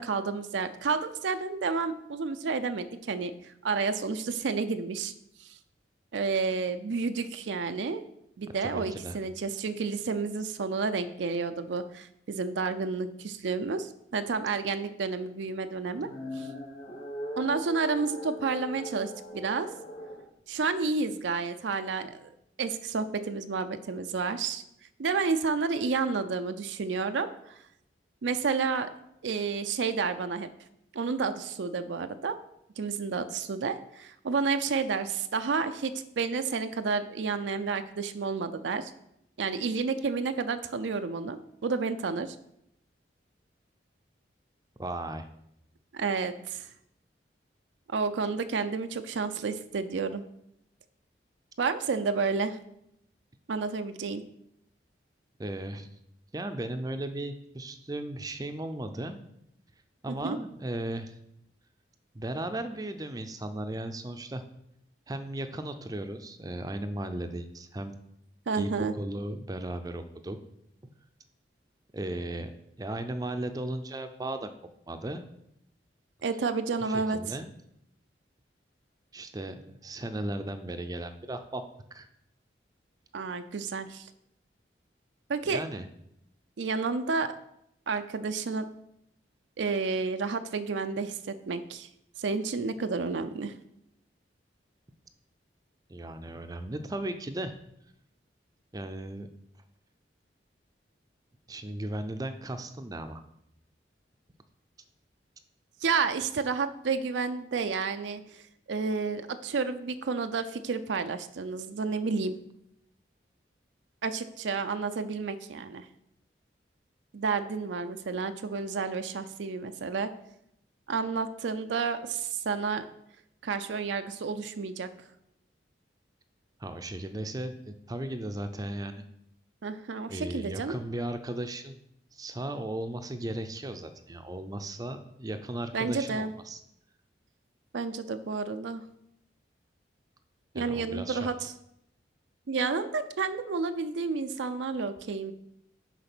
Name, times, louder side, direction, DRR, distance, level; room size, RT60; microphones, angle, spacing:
voice 1, 0.0-5.1 5.4-5.6 6.1-8.0 8.4-16.1 16.4-16.5 17.4-19.7 20.5-22.3 22.6-24.6 25.0-27.6 28.2-28.9 29.2-30.5 30.9-32.4 32.8-38.9 39.4-42.4 45.9-46.7 47.9-50.2 51.6-52.6 53.5-54.2 60.2-60.4 68.5-68.9 76.2-77.2 83.1-84.1 85.3-85.6 86.6-87.4 87.9-88.7 89.6-91.9 92.2-93.5 105.8-108.4 108.7-112.4 114.0-115.9 117.1-120.1 120.9-122.8 123.4-124.9 129.6-130.7 135.7-136.3 137.7-138.8 140.5-141.5 142.5-145.3, right 4 dB, 85° right, 9 dB, 0.5 m, -30 dB
voice 2, 8.6-9.2 44.8-45.3 55.4-55.9 56.3-59.2 60.0-61.2 62.1-64.4 65.1-67.9 68.5-70.4 70.8-70.9 71.9-72.5 72.8-74.5 74.9-75.3 76.8-77.5 79.1-81.6 81.9-82.1 85.5-85.8 95.9-97.6 98.7-99.3 101.5-103.2 126.6-129.0 130.1-131.8 132.1-136.6 140.5-141.3, right 1 dB, 20° right, 8 dB, 0.5 m, -36 dB
sound 1, 15.9-20.2, equal, 60° left, 2.7 m, -40 dB
6.7 x 4.9 x 6.0 m, 0.78 s
head